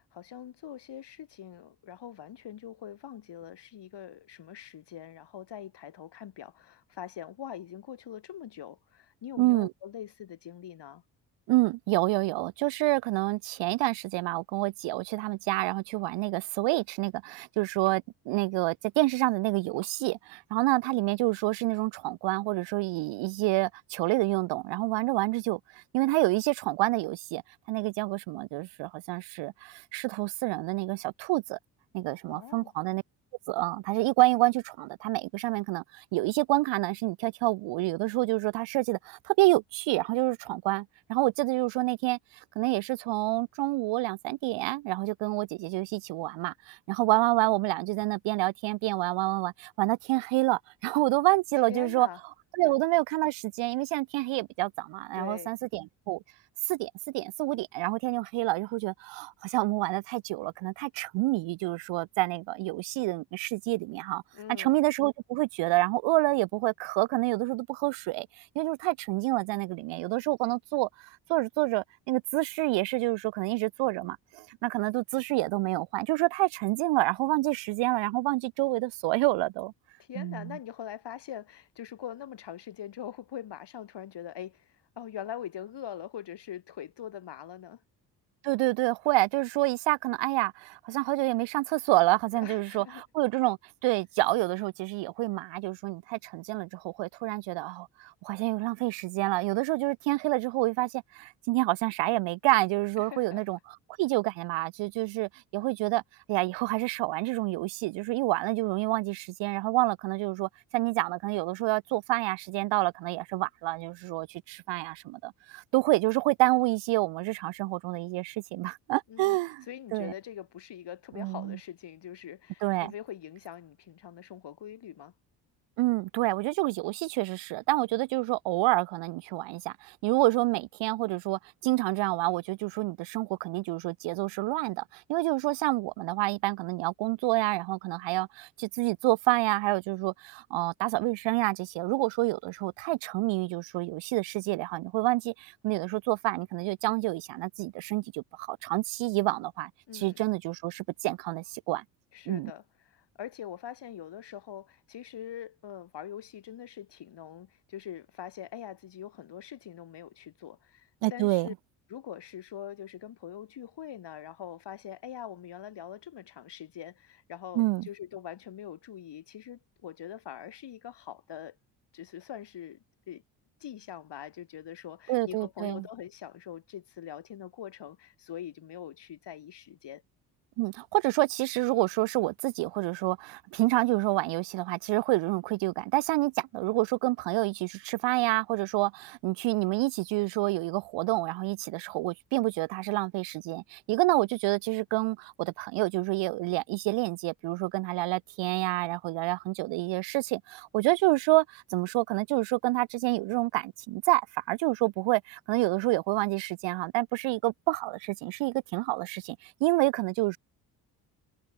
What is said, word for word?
好像做些事情，然后完全就会忘记了是一个什么时间，然后再一抬头看表，发现，哇，已经过去了这么久。你有没有嗯。过类似的经历呢？嗯，有有有。就是可能前一段时间吧，我跟我姐我去她们家，然后去玩那个 Switch，那个就是说那个在电视上的那个游戏。然后呢，它里面就是说是那种闯关，或者说以一些球类的运动，然后玩着玩着就因为它有一些闯关的游戏，它那个叫个什么，就是好像是师徒四人的那个小兔子，那个什么疯哦。狂的那兔子啊，它是一关一关去闯的。它每一个上面可能有一些关卡呢，是你跳跳舞，有的时候就是说它设计得特别有趣，然后就是闯关。然后我记得就是说那天可能也是从中午两三点，然后就跟我姐姐就一起玩嘛，然后玩玩玩，我们俩就在那边聊天边玩玩玩玩，玩到天黑了。然后我都忘记了，就是说天呐。对，我都没有看到时间，因为现在天黑也比较早嘛，然后对。三四点后四点四点四五点，然后天就黑了，然后觉得好像我们玩得太久了，可能太沉迷，就是说在那个游戏的那个世界里面哈。那沉嗯。迷的时候就不会觉得，然后饿了也不会渴，可能有的时候都不喝水，因为就是太沉浸了在那个里面。有的时候可能坐坐着坐着，那个姿势也是就是说可能一直坐着嘛，那可能都姿势也都没有换，就是说太沉浸了，然后忘记时间了，然后忘记周围的所有了都。天呐，那嗯。你后来发现，就是过了那么长时间之后，会不会马上突然觉得，哎，哦，原来我已经饿了，或者是腿坐得麻了呢？对对对，会。就是说一下可能，哎呀，好像好久也没上厕所了，好像就是说会有这种对，脚有的时候其实也会麻，就是说你太沉浸了之后，会突然觉得，哦，我好像又浪费时间了。有的时候就是天黑了之后，我就发现今天好像啥也没干，就是说会有那种愧疚感嘛，就就是也会觉得，哎呀，以后还是少玩这种游戏，就是一玩了就容易忘记时间，然后忘了可能就是说像你讲的，可能有的时候要做饭呀，时间到了可能也是晚了，就是说去吃饭呀什么的，都会就是会耽误一些我们日常生活中的一些事情吧。嗯，所以你觉对。得这个不是一个特别好的嗯。事情，就是对。因为会影响你平常的生活规律吗？嗯，对，我觉得这个游戏确实是，但我觉得就是说偶尔可能你去玩一下，你如果说每天或者说经常这样玩，我觉得就是说你的生活肯定就是说节奏是乱的。因为就是说像我们的话，一般可能你要工作呀，然后可能还要去自己做饭呀，还有就是说，呃，打扫卫生呀这些。如果说有的时候太沉迷于就是说游戏的世界里哈，你会忘记你有的时候做饭，你可能就将就一下，那自己的身体就不好。长期以往的话，其实嗯。真的就是说是不健康的习惯，嗯。是的，而且我发现有的时候，其实，呃，玩儿游戏真的是挺能就是发现，哎呀，自己有很多事情都没有去做。哎，对。但是如果是说就是跟朋友聚会呢，然后发现，哎呀，我们原来聊了这么长时间，然后嗯。就是都完全没有注意，其实我觉得反而是一个好的就是算是，呃，迹象吧。就觉得说对你和朋友对对。都很享受这次聊天的过程，所以就没有去在意时间。嗯，或者说其实如果说是我自己，或者说平常就是说玩游戏的话，其实会有这种愧疚感。但像你讲的，如果说跟朋友一起去吃饭呀，或者说你去你们一起就是说有一个活动，然后一起的时候，我并不觉得它是浪费时间。一个呢，我就觉得其实跟我的朋友就是说也有两一些链接，比如说跟他聊聊天呀，然后聊聊很久的一些事情。我觉得就是说怎么说，可能就是说跟他之间有这种感情在，反而就是说不会可能有的时候也会忘记时间哈，但不是一个不好的事情，是一个挺好的事情。因为可能就是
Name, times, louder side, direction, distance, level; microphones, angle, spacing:
voice 1, 0.1-11.0 32.3-32.7 51.7-52.2 55.1-55.5 64.3-64.8 80.0-84.6 85.0-87.8 92.4-93.0 103.0-103.4 119.1-119.4 119.7-125.1 149.9-150.2 152.1-152.6 152.9-161.5 161.9-171.6 171.9-172.8 173.1-173.2 173.6-180.0, left 10 dB, 60° left, 6.3 m, -43 dB
voice 2, 9.4-9.7 11.5-27.4 27.7-31.6 31.9-33.0 33.5-42.2 42.6-52.1 52.5-56.2 56.7-64.2 64.6-79.7 80.2-80.6 88.4-106.0 106.3-119.7 119.9-120.1 121.1-121.6 122.6-122.9 125.8-151.8 152.3-152.5 161.0-161.5 167.5-167.9 175.1-175.9 180.6-210.4, right 21 dB, 65° right, 0.8 m, -28 dB
hypercardioid pair, 60°, 48 cm